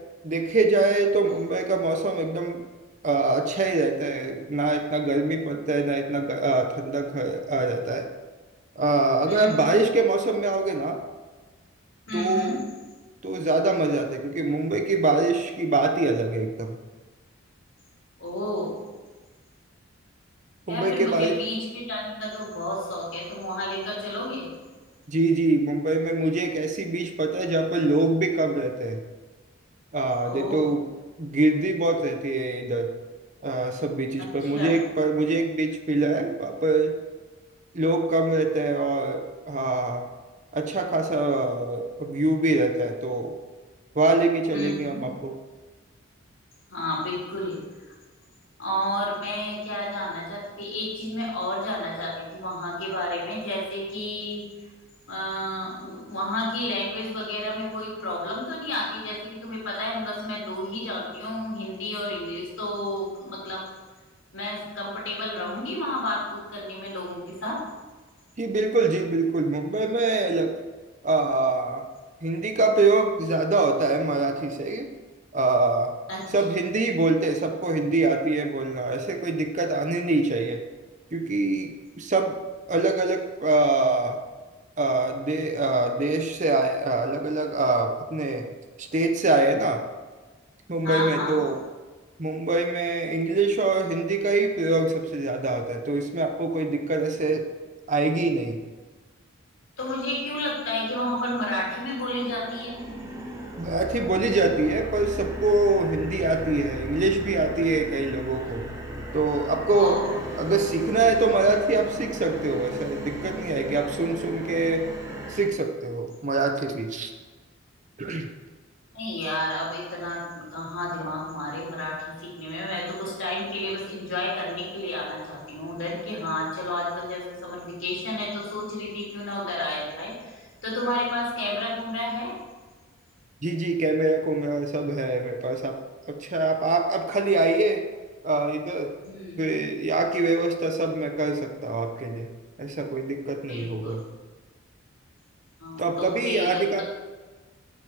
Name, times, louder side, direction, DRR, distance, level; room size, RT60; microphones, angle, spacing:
voice 1, 0.2-2.6 3.0-8.1 8.8-11.0 12.1-12.6 13.2-16.8 20.7-21.4 25.1-29.0 29.9-30.8 31.2-32.9 33.4-37.0 37.7-40.0 40.5-43.3 43.9-45.3 68.4-70.5 71.0-71.9 72.2-74.9 75.3-75.9 76.3-80.6 81.1-82.3 82.7-84.2 84.8-88.4 88.8-89.8 90.7-91.6 92.2-97.5 97.9-98.6 103.6-108.6 109.1-110.0 110.4-114.8 115.3-117.1 118.0-118.3 133.4-135.8 136.1-137.8 138.2-138.9 139.4-142.3 142.6-144.0 145.8-146.8, right 2 dB, 35° right, 5 dB, 0.8 m, -24 dB
voice 2, 9.3-9.8 12.1-12.6 18.2-18.8 20.7-24.5 30.3-30.7 34.2-34.7 44.5-45.0 46.7-47.6 48.6-54.5 55.1-63.7 64.3-67.6 76.1-76.4 90.8-91.4 99.8-102.8 109.7-110.1 118.9-132.4 139.0-139.5 143.5-144.0 145.6-146.8, left 1 dB, 70° left, -4 dB, 3.7 m, -31 dB
sound 1, 101.4-115.5, equal, 15° right, 1.3 m, -37 dB
8.9 x 7.9 x 4.9 m, 1.3 s
head